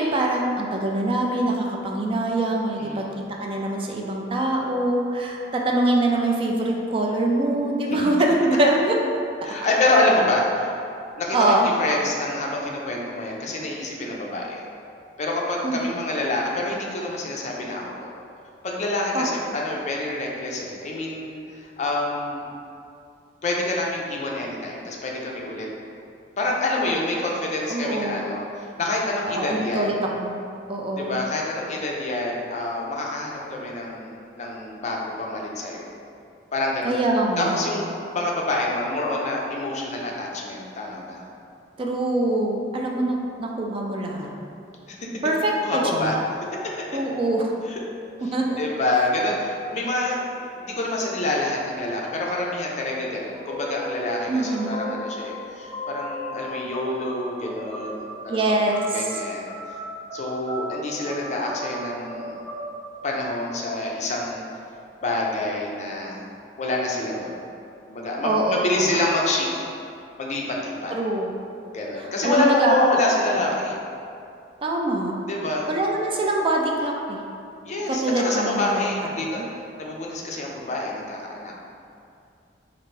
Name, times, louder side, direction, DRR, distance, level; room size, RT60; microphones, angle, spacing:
voice 1, 0.0-9.0 11.3-11.7 15.6-15.8 19.1-19.2 27.7-28.3 29.3-30.4 30.7-31.2 36.8-37.6 41.8-44.3 45.2-46.2 46.9-47.5 48.3-48.6 54.3-54.8 58.3-59.2 68.2-68.8 70.9-71.3 72.2-72.7 74.6-75.1 75.7-77.2 78.0-78.8 79.3-79.5, right 1 dB, 30° right, 0 dB, 0.3 m, -24 dB
voice 2, 9.4-10.8 11.2-14.6 15.2-18.1 18.6-22.4 23.4-25.7 26.4-30.0 31.0-34.1 34.4-35.9 36.5-37.0 37.4-41.2 44.9-45.0 45.6-46.2 47.7-47.8 48.6-58.4 58.9-59.5 60.1-62.3 63.0-64.4 65.0-66.2 66.6-67.4 67.9-69.6 70.2-70.9 71.7-73.8 75.3-75.7 77.7-79.4 79.8-81.5, left 2 dB, 40° left, -2 dB, 0.5 m, -27 dB
sound 1, 53.3-64.0, equal, ahead, 1.3 m, -36 dB
4.4 x 2.5 x 3.2 m, 2.5 s
head